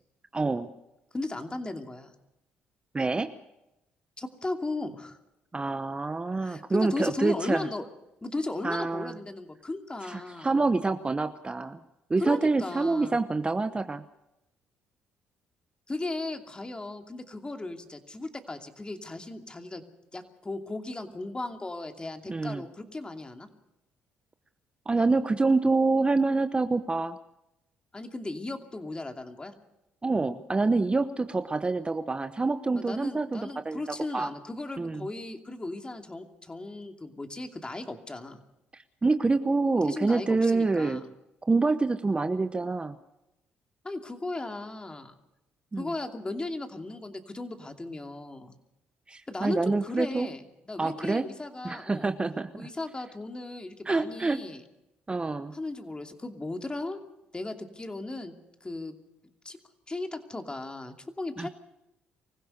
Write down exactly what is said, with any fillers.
어. 근데도 안 간다는 거야. 왜? 적다고. 아, 그러니까 그러면 도, 도대체 돈을 얼마나 대체, 더, 뭐 도대체 얼마나 벌어야 아, 된다는 거야. 그러니까. 삼억 이상 버나 보다. 의사들 삼억 이상 그러니까. 번다고 하더라. 그게 과연 근데 그거를 진짜 죽을 때까지 그게 자신 자기가 약 고, 고기간 공부한 거에 대한 대가로 음. 그렇게 많이 하나? 아, 나는 그 정도 할 만하다고 봐. 아니 근데 이억도 모자라다는 거야? 어, 아, 나는 이억도 더 받아야 된다고 봐. 한 삼억 아, 정도, 삼, 나는 사 정도 나는 받아야 된다고 그렇지는 봐. 않아. 그거를 음. 거의 그리고 의사는 정 정 그 뭐지 그 나이가 없잖아. 아니, 그리고 퇴직 나이가 없으니까. 걔네들 공부할 때도 돈 많이 들잖아. 아니 그거야. 음. 그거야. 그 몇 년이면 갚는 건데 그 정도 받으면 아니, 나는 좀 나는 그래도, 그래. 나 왜 아, 이렇게 그래? 의사가 어 의사가 돈을 이렇게 많이 어, 하는지 모르겠어. 그 뭐더라? 내가 듣기로는 그 치과 페이 닥터가 초봉이 팔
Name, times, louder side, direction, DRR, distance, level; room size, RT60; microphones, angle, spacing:
voice 1, 0.3-0.7 2.9-3.3 5.5-7.7 8.6-9.2 10.0-11.8 12.1-14.0 22.3-22.6 24.9-27.2 30.0-34.3 34.8-35.1 38.7-41.0 41.5-43.0 45.7-45.9 49.1-50.3 50.8-51.3 51.6-52.7 53.8-54.4 55.1-55.5 61.4-61.5, right 3 dB, 25° right, 11 dB, 0.9 m, -27 dB
voice 2, 1.1-2.1 4.2-5.2 6.3-7.9 8.2-10.6 12.2-13.2 15.9-19.8 20.1-23.5 27.9-29.5 32.8-38.4 39.9-41.1 43.8-45.2 45.8-48.6 49.3-52.1 52.6-54.6 55.5-57.0 57.3-58.3 58.6-58.9 59.2-59.6 59.9-61.5, left 2 dB, 20° left, 5 dB, 2.7 m, -36 dB
24.5 x 16.0 x 6.6 m, 0.90 s
supercardioid pair, 60°, 4 cm